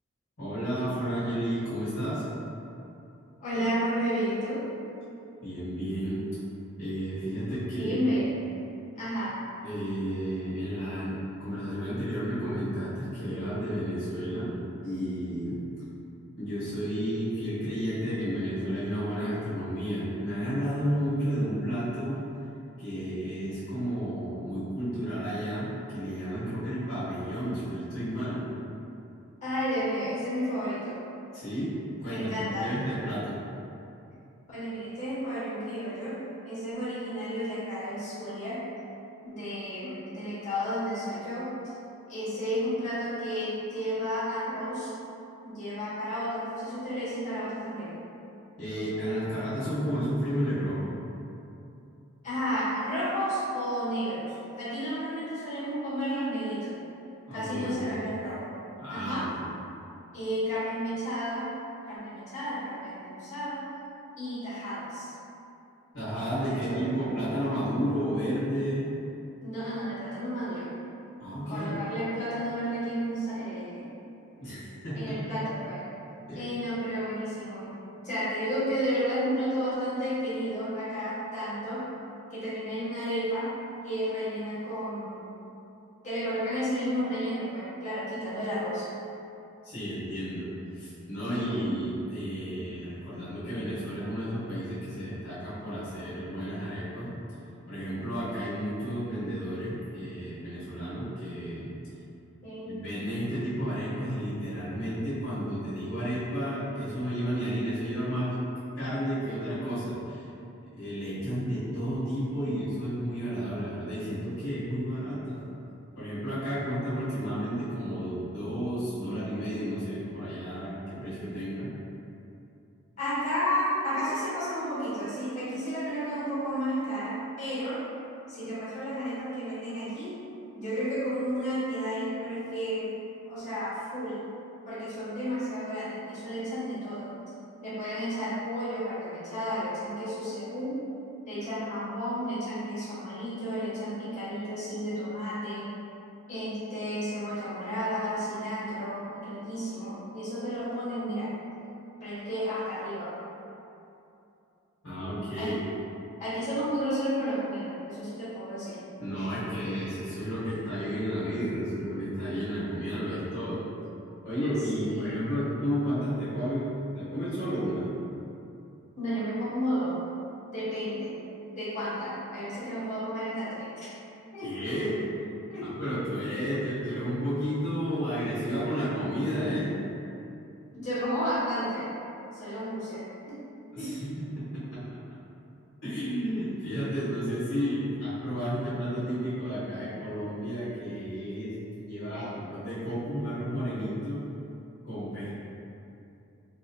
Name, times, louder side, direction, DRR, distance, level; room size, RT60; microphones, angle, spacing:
voice 1, 0.4-2.2 5.4-6.2 6.8-8.0 9.6-14.5 14.8-15.6 16.4-22.2 22.8-28.4 31.3-31.7 32.0-33.4 48.6-50.9 57.3-57.9 58.8-59.5 65.9-68.9 71.2-71.8 74.4-75.4 76.3-76.5 89.6-97.1 97.7-101.7 102.7-108.3 108.8-110.2 110.8-115.5 115.9-121.7 154.8-155.6 159.0-163.6 164.2-166.7 166.9-167.9 174.4-175.3 175.6-179.7 183.7-184.0 184.3-185.0 185.8-194.2 194.8-195.3, equal, 70° left, -14 dB, 1.3 m, -32 dB
voice 2, 3.4-4.7 7.8-8.4 8.9-9.4 29.4-31.0 32.1-32.7 34.5-36.2 36.4-38.6 39.2-41.7 42.1-44.9 45.4-48.0 52.2-56.8 57.3-58.5 58.9-59.3 60.1-61.5 61.9-63.7 64.2-65.1 66.5-66.9 69.4-70.7 71.4-73.8 74.9-75.8 76.3-77.8 78.0-81.9 82.3-83.5 83.8-85.3 86.0-88.9 91.2-91.7 102.4-102.8 112.3-112.6 123.0-127.8 128.3-130.2 130.5-132.9 133.3-134.2 134.7-137.1 137.6-140.8 141.2-145.7 146.3-151.3 152.0-153.1 155.4-155.5 156.2-158.8 159.1-159.3 164.8-165.2 169.0-170.0 170.5-171.1 171.6-173.9 174.3-174.6 175.5-175.7 180.7-181.9 182.3-183.4 183.7-183.9 192.1-192.4, equal, 35° left, -11 dB, 1.1 m, -32 dB
4.1 x 2.7 x 2.2 m, 2.7 s
head